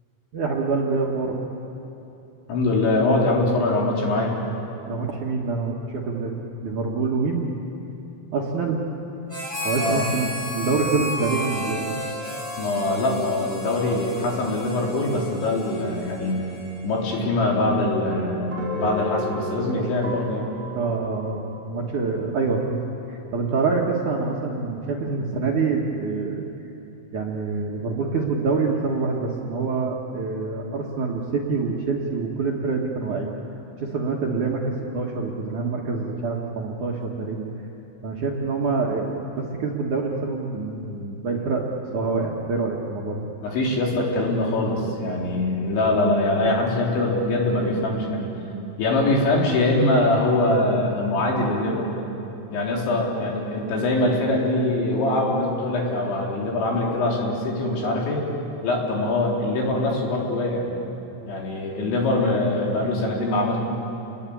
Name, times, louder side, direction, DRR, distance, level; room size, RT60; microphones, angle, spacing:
voice 1, 0.3-1.4 4.9-7.5 8.3-8.8 9.6-11.8 20.8-22.8 23.1-26.5 27.1-33.3 33.8-37.5 38.0-41.6 41.9-43.2, right 4 dB, 60° right, -2 dB, 2.2 m, -26 dB
voice 2, 2.5-4.3 9.8-10.1 12.6-16.5 16.8-20.4 43.4-48.3 48.8-51.9 52.5-58.2 58.6-60.7 61.3-63.6, left 2 dB, 65° left, -2 dB, 6.0 m, -23 dB
Harmonica, 9.3-17.0, left 1 dB, 20° left, 7.0 m, -33 dB
sound 1, 18.5-23.2, left 1 dB, 20° right, 4.6 m, -36 dB
30.0 x 22.0 x 8.6 m, 2.9 s
omnidirectional pair, 5.9 m